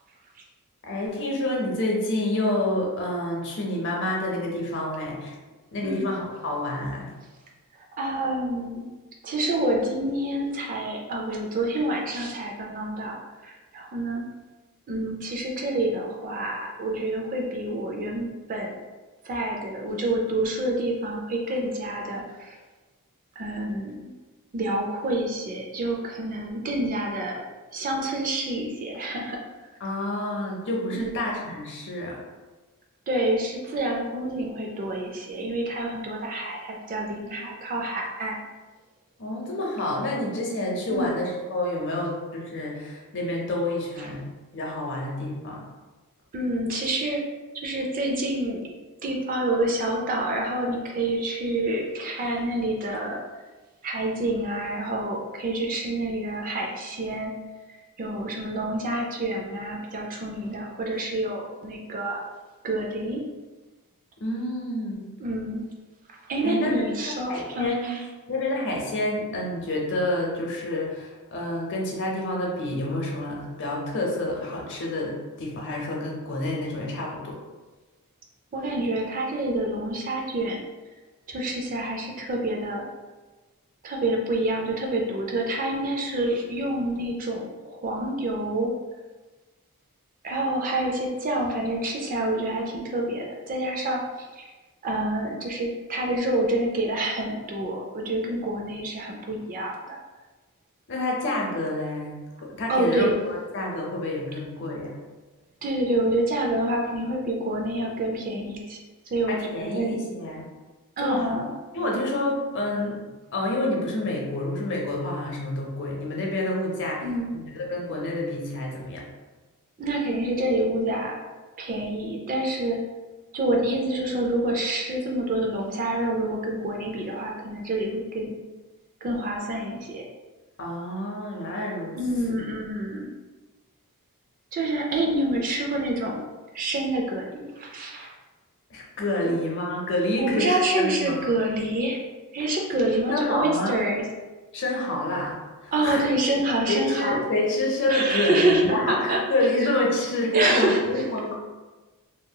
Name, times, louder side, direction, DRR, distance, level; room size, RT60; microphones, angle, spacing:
voice 1, 0.8-5.4 5.7-7.1 29.8-32.2 39.2-45.6 64.2-65.0 66.4-67.0 67.3-67.9 68.3-77.4 100.9-105.0 109.3-110.5 111.0-111.4 111.7-113.0 113.3-117.1 117.5-119.1 130.6-132.0 138.7-140.5 140.8-141.4 143.1-143.8 144.5-146.0 146.7-151.4, left 1 dB, 55° left, -2 dB, 0.6 m, -28 dB
voice 2, 8.0-8.9 9.2-13.2 13.4-14.3 14.9-18.7 19.2-22.6 23.4-24.0 24.5-27.4 27.7-29.4 33.1-38.4 40.9-41.1 44.0-44.1 46.3-47.2 47.5-48.7 49.0-53.2 53.8-57.3 58.0-62.2 62.6-63.3 65.2-65.6 66.3-68.0 78.5-80.6 81.3-82.8 83.8-88.7 90.2-94.0 94.4-94.5 94.8-100.0 102.7-103.2 105.6-108.8 109.1-110.0 111.0-111.5 117.0-117.3 119.8-121.2 121.6-122.8 123.3-128.3 129.0-130.0 131.9-133.1 134.5-136.2 136.5-138.1 140.2-142.0 142.3-144.0 145.7-147.2 147.9-149.2 149.6-149.7 150.3-151.0, right 1 dB, 40° right, 0 dB, 0.3 m, -27 dB
2.8 x 2.7 x 2.2 m, 1.2 s
head